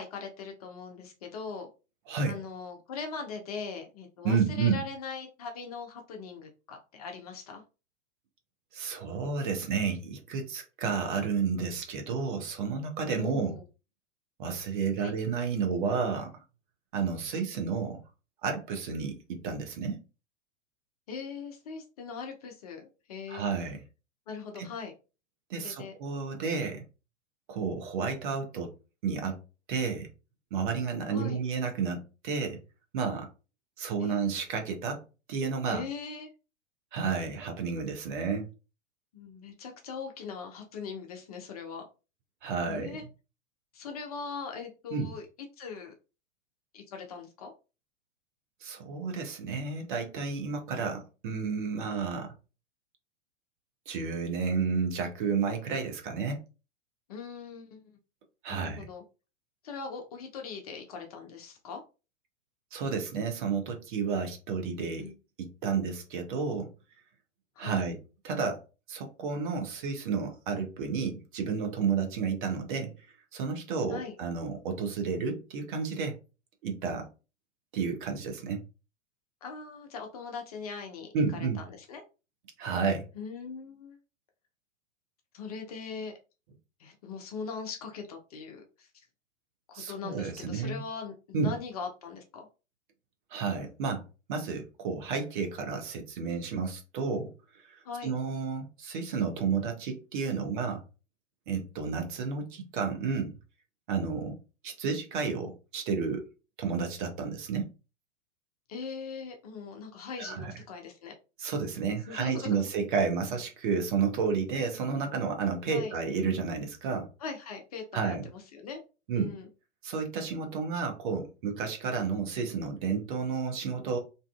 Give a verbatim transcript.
行かれてると思うんですけど、はい。あの、これまでで、えっと、うん忘れらうん。れない旅のハプニングとかってありました？そうですね。いくつかあるんですけど、その中でもおお、忘れはい。られないのは、あの、スイスのアルプスに行ったんですね。ええ、スイスのアルプス。へえ、はい。なるほど、ではい。で、そそれでこで、こうホワイトアウトにあって、周りが何もはい。見えなくなって、まあ、遭え、難しかけたっていうのが、ええ、はい、ハプニングですね。うん、めちゃくちゃ大きなハプニングですね、それは。ええ、はい。それは、えっうん。と、いつ行かれたんですか？そうですね。だいたい今から、うーん、まあ、じゅうねん弱前くらいですかね。うーん、なはい。るほど。それはおお一人で行かれたんですか？そうですね。その時は一人うん、で行ったんですけど、はい。はい。ただ、そこのスイスのアルプに自分の友達がいたので、その人を、はい。あの、訪れるっていう感じで行ったっていう感じですね。ああ、じゃあ、お友達に会いに行かれうんうん。たんですね。はい。うーん。それで、えっと、もう遭難しかけたっていうことなんそうですけど、それですね。はうん。何があったんですか？はい。まあ、まず、こう、背景から説明しますと、そはい。の、スイスの友達っていうのが、えっと、夏の期間、あの、羊飼いをしてる友達だったんですね。ええ、もうなんかハイジの世はい。界ですね。そうですね。すごい。ハイジの世界、まさしくその通りで、その中の、あの、ペはい。ーターいるじゃないですか。はいはい、ペーターやってはい。ますよね。うん。うん。そういった仕事が、こう、昔からのスイスの伝統の仕事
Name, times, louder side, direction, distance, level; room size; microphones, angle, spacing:
voice 1, 0.0-1.7 2.3-7.6 13.2-13.6 15.0-15.1 21.1-23.4 24.3-24.9 25.6-25.9 31.0-31.4 34.0-34.3 35.7-36.3 39.1-41.9 42.7-43.0 43.7-45.3 45.6-45.9 46.7-47.5 57.1-57.8 58.5-59.0 59.6-61.8 64.8-65.1 67.6-67.9 73.9-74.1 79.4-82.0 83.1-84.0 85.3-86.1 86.8-88.9 89.7-92.5 97.8-98.1 108.7-111.1 111.9-112.7 115.7-115.9 117.2-118.8 119.1-119.5, left 5 dB, 35° left, 0.4 m, -40 dB
voice 2, 4.2-4.8 8.7-13.6 14.4-16.4 16.9-18.0 18.4-20.0 23.3-23.8 24.6-24.7 25.5-26.8 27.5-28.7 29.0-29.4 29.7-30.1 30.5-32.6 32.9-33.3 33.8-35.0 35.3-35.8 36.9-38.5 42.4-43.0 44.9-45.1 48.6-52.3 53.9-56.4 58.4-58.9 62.7-65.1 65.4-66.7 67.6-68.0 68.2-68.6 68.9-72.9 73.3-76.2 76.6-77.1 77.7-78.6 81.1-81.6 82.6-83.1 89.7-90.8 91.3-91.5 93.3-94.0 94.3-97.3 97.7-100.8 101.5-103.4 103.9-104.4 104.6-106.2 106.6-107.7 110.2-110.5 111.4-117.1 117.9-118.2 119.1-119.3 119.8-124.0, right 5 dB, 40° right, 0.7 m, -31 dB
2.6 x 2.3 x 2.3 m
figure-of-eight pair, 100°, 37 cm